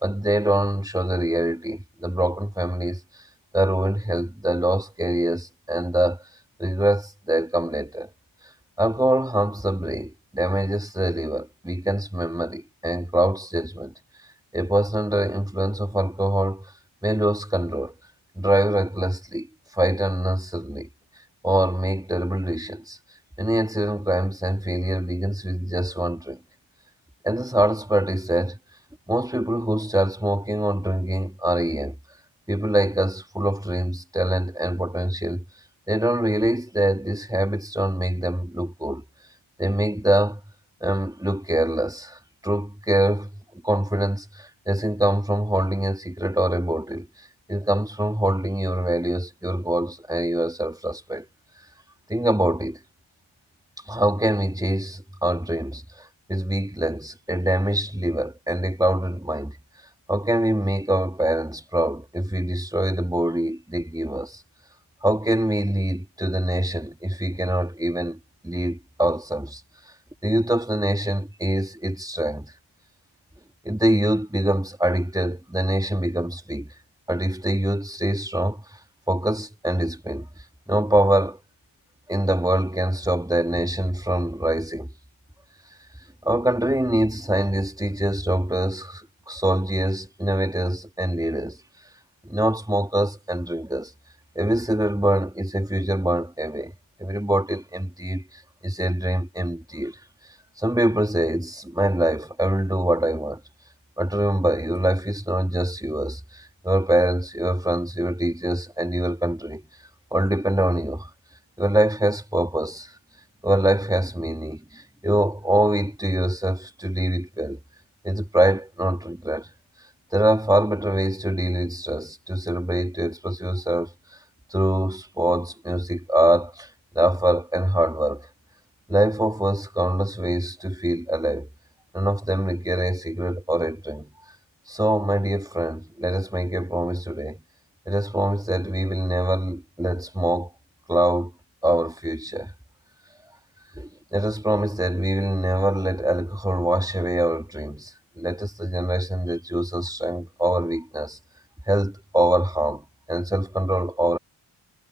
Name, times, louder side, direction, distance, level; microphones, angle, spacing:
voice 1, 0.0-3.0 3.5-6.2 6.6-8.1 8.8-13.9 14.5-16.7 17.0-17.9 18.4-19.5 19.7-20.9 21.4-23.0 23.4-26.4 27.2-28.6 29.1-32.0 32.5-35.4 35.9-39.0 39.6-40.4 40.8-43.3 43.6-51.3 52.1-52.8 53.9-59.6 60.1-64.4 65.0-69.6 70.2-72.5 73.6-76.7 77.1-78.6 79.1-80.3 80.7-81.4 82.1-84.9 86.2-91.6 92.2-93.9 94.3-96.7 97.0-100.0 100.6-103.4 104.0-109.6 110.1-111.1 111.6-112.9 113.4-117.6 118.0-119.5 120.1-123.9 124.5-126.7 126.9-128.3 128.9-131.5 131.9-134.1 134.7-137.4 137.9-140.5 140.9-141.3 141.6-142.5 143.8-151.2 151.7-154.2, right 1 dB, 10° right, 2.7 m, -24 dB
cardioid pair, 50°, 49 cm